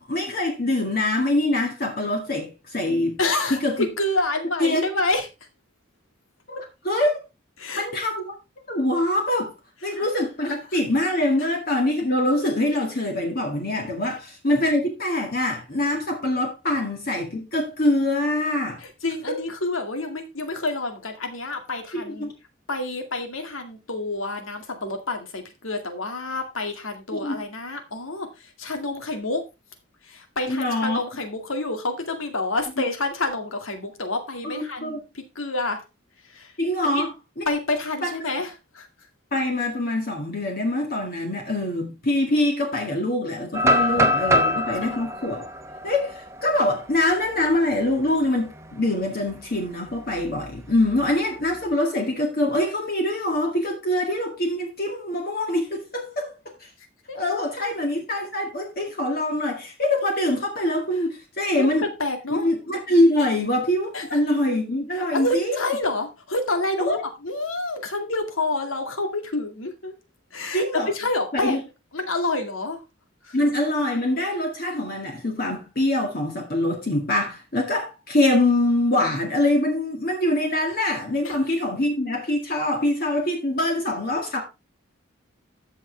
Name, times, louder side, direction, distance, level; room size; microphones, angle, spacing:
voice 1, 0.1-3.2 3.5-3.8 4.6-4.9 6.5-6.6 6.9-7.2 7.8-8.3 8.7-9.5 9.8-18.8 19.3-19.4 21.9-22.3 27.1-27.4 30.5-31.0 34.4-34.9 36.6-37.1 37.4-37.5 39.3-45.5 45.8-56.3 56.6-56.7 57.1-61.8 62.3-65.6 66.9-67.0 70.5-70.9 71.4-71.6 73.3-84.4, left 1 dB, 45° left, 2.0 m, -24 dB
voice 2, 3.2-5.3 7.6-7.9 9.9-10.1 10.7-10.8 18.8-22.3 22.7-29.4 30.0-35.8 36.2-36.5 36.8-37.0 37.5-38.9 44.8-45.0 57.1-57.2 61.6-61.7 62.0-62.5 63.2-63.3 63.9-64.2 64.9-69.9 70.3-71.7 71.9-72.8 73.2-73.4 81.2-81.3, left 2 dB, 85° left, 2.1 m, -28 dB
sound 1, 43.5-47.5 47.9-48.0 48.5-48.8 50.1-51.0, equal, 15° right, 0.9 m, -24 dB
13.5 x 6.4 x 3.3 m
head